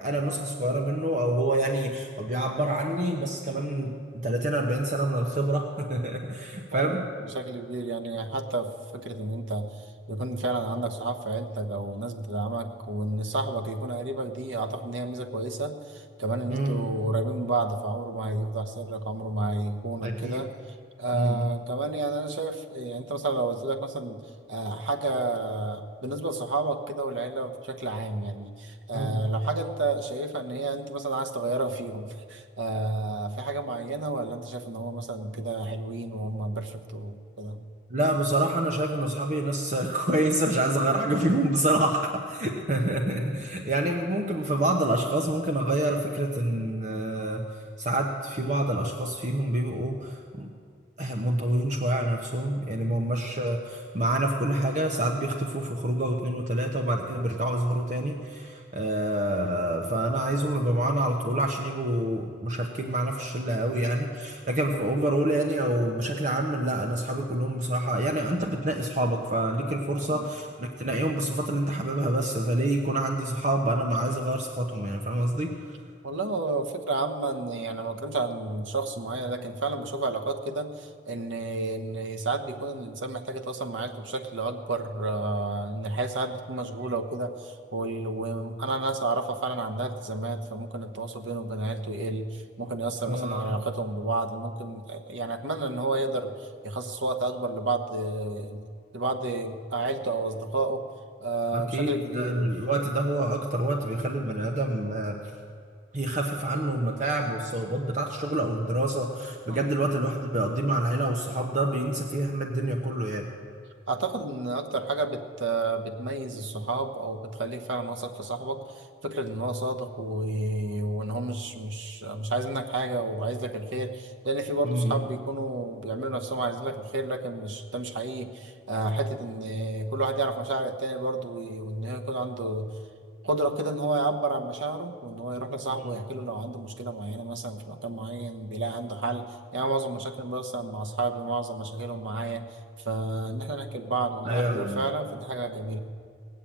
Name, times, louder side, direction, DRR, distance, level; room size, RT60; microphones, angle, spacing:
voice 1, 0.0-7.0 16.5-17.0 20.0-20.4 21.1-21.5 28.9-29.2 37.9-47.5 47.8-50.5 51.0-75.8 93.0-93.6 101.5-105.2 105.9-113.3 124.6-125.0 135.7-135.9 144.2-144.9, right 1 dB, 40° right, 3 dB, 0.9 m, -27 dB
voice 2, 6.7-7.0 7.3-9.7 10.1-20.5 21.0-24.2 24.5-37.6 40.9-41.0 42.5-42.7 69.9-70.3 76.0-98.6 98.9-100.8 101.2-102.5 109.5-109.7 113.9-132.7 133.2-142.5 142.8-145.8, right 2 dB, 85° right, 6 dB, 1.1 m, -31 dB
18.5 x 7.6 x 8.7 m, 2.2 s
head